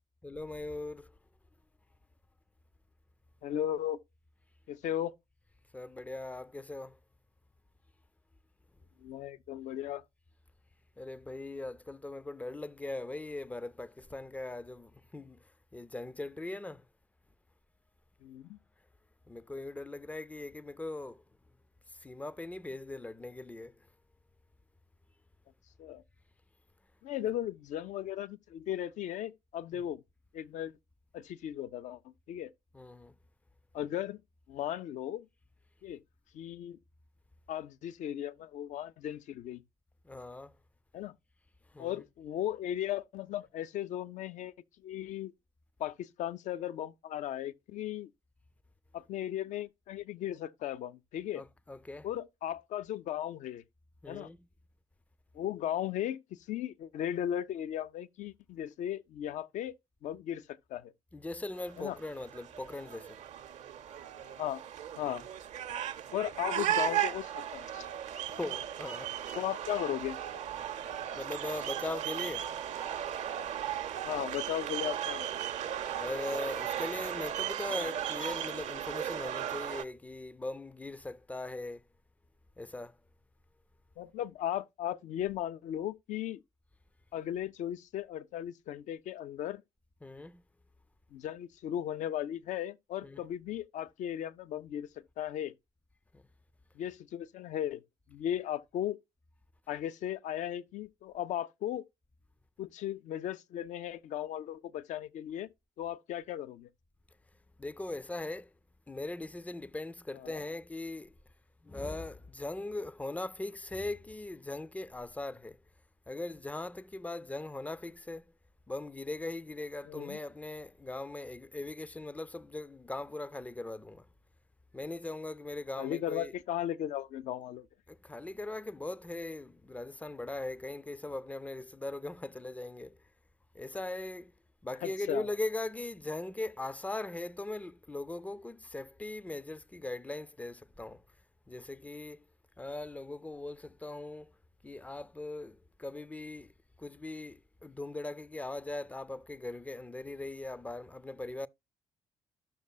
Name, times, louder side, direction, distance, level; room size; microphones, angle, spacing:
voice 1, 0.2-1.1 5.7-7.0 11.0-15.4 15.7-16.8 19.3-21.2 22.0-23.7 29.7-29.8 32.7-33.2 40.0-40.5 41.7-42.0 51.3-52.1 54.0-54.5 61.1-63.2 65.1-65.2 68.4-69.1 71.1-72.5 76.0-81.8 82.6-83.0 90.0-90.4 93.0-93.2 96.1-96.2 107.6-108.5 108.9-111.1 111.6-115.6 116.1-118.3 118.7-124.1 124.7-126.3 127.9-133.0 133.5-134.3 134.6-141.0 141.5-142.2 142.6-144.3 144.6-146.5 146.8-151.5, left 2 dB, 10° left, 0.4 m, -40 dB
voice 2, 3.4-4.0 4.7-5.1 9.0-10.0 18.2-18.6 25.8-26.0 27.0-30.0 30.3-30.7 31.1-32.5 33.7-34.2 34.5-35.3 35.8-36.0 36.3-36.8 37.5-39.6 40.9-41.1 41.8-44.5 44.8-45.3 45.8-48.1 48.9-51.4 52.0-53.6 54.1-54.3 55.3-59.7 60.0-60.4 60.7-60.9 61.8-62.0 64.4-64.6 65.0-65.2 66.1-67.9 69.3-70.2 74.0-75.4 84.0-86.4 87.1-89.6 91.1-94.9 95.2-95.5 96.7-97.8 98.1-99.0 99.7-101.8 102.6-105.5 105.8-106.7 110.1-110.4 119.9-120.2 125.8-127.7 134.8-135.3, left 11 dB, 60° left, 0.5 m, -36 dB
sound 1, 61.6-79.8, right 10 dB, 55° right, 0.6 m, -36 dB
11.5 x 6.5 x 2.3 m
hypercardioid pair, 45°, 14 cm